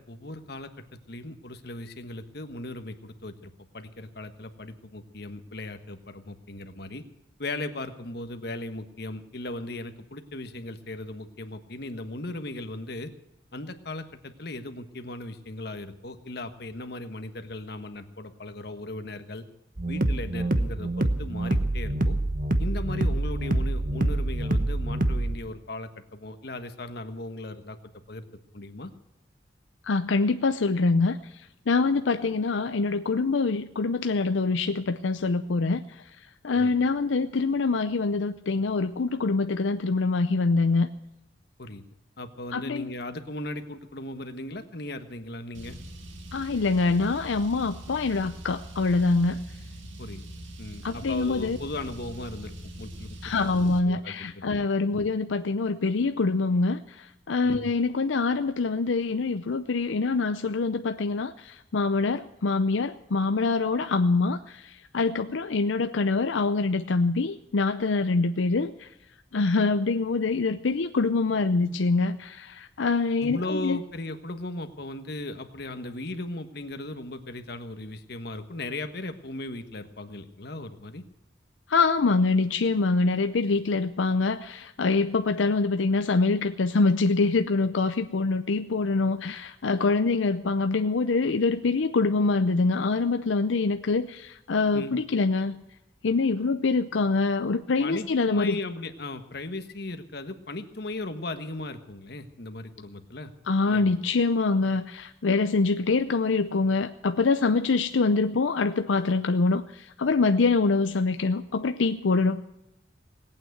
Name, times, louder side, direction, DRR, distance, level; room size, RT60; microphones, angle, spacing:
voice 1, 0.0-3.3 3.7-7.0 7.4-13.1 13.5-19.5 19.9-22.2 22.6-27.8 28.1-28.2 28.5-28.9 36.5-36.7 41.6-41.8 42.2-45.8 50.0-50.2 50.6-53.2 53.5-54.5 57.4-57.6 73.2-81.0 94.7-95.0 97.8-103.3 103.7-104.0, left 2 dB, 55° left, 8 dB, 1.3 m, -37 dB
sound 1, 19.8-25.4, right 1 dB, 45° right, 1.1 m, -26 dB
voice 2, 29.8-31.2 31.7-36.0 36.4-40.9 42.5-42.9 46.3-49.5 50.8-51.6 53.2-68.9 69.3-73.8 81.7-95.6 96.0-98.6 103.5-112.4, left 3 dB, 85° left, 9 dB, 0.6 m, -25 dB
Car, 45.5-53.8, right 1 dB, 85° right, 1.9 m, -42 dB
18.5 x 8.9 x 8.1 m, 0.90 s
head